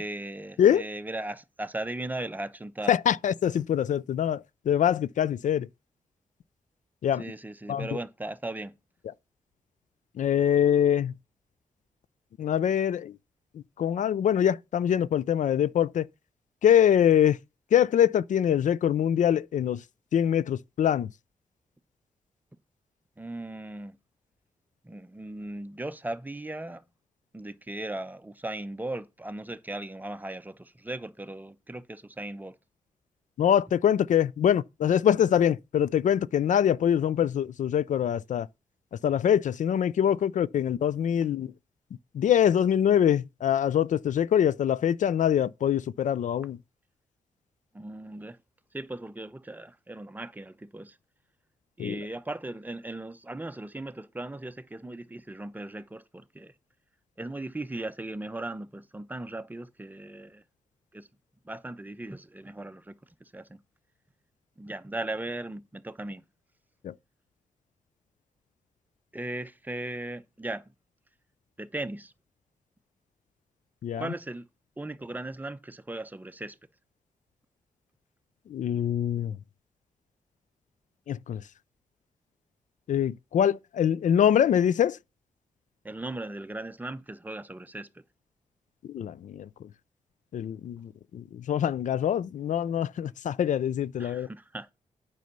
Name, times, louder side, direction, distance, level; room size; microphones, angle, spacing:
voice 1, 0.0-3.0 7.2-8.7 23.2-24.0 24.8-26.8 27.3-32.5 47.7-48.4 48.7-51.0 51.8-56.5 57.2-60.4 60.9-61.1 61.4-62.9 63.3-63.6 64.6-66.2 69.1-70.6 71.6-72.1 74.0-74.4 74.8-76.6 85.8-87.9 94.0-94.7, right 2 dB, 15° right, 0.8 m, -37 dB
voice 2, 2.9-5.7 7.0-7.2 7.7-7.9 10.2-11.1 12.4-13.1 13.5-16.1 16.6-17.4 17.7-19.8 20.1-21.1 33.4-38.5 39.0-41.5 42.1-46.6 51.8-52.0 66.8-66.9 73.8-74.1 78.5-79.4 81.1-81.4 82.9-85.0 88.8-89.7 90.3-94.3, left 9 dB, 70° left, 0.4 m, -24 dB
9.4 x 5.6 x 5.3 m
cardioid pair, 105°, 13 cm